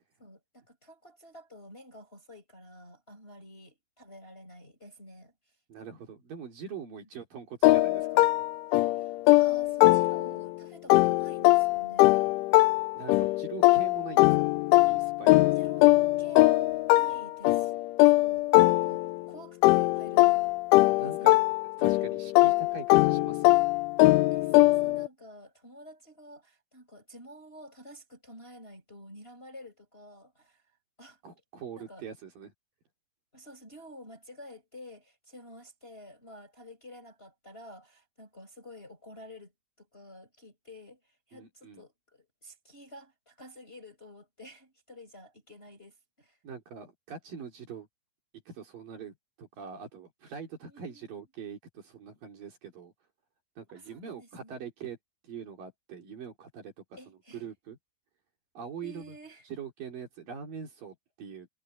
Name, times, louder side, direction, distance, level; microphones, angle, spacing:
voice 1, 0.2-5.3 8.9-12.2 15.5-15.9 16.2-17.7 18.0-20.6 20.9-21.5 24.3-30.6 31.0-31.2 31.8-32.0 33.3-39.5 39.8-46.4 50.7-51.1 53.7-54.6 57.0-57.4 58.8-59.4, equal, 10° left, 6.5 m, -50 dB
voice 2, 5.7-8.3 12.9-14.6 14.9-15.7 20.9-21.4 21.8-23.7 31.2-32.5 41.3-41.8 46.4-47.9 48.5-52.9 53.6-55.0 55.2-56.8 57.3-57.8 58.5-59.2 59.5-61.5, right 6 dB, 50° right, 4.4 m, -43 dB
sound 1, 7.6-10.5 10.9-19.3 19.6-25.1, left 20 dB, 90° left, 3.1 m, -22 dB
omnidirectional pair, 5.5 m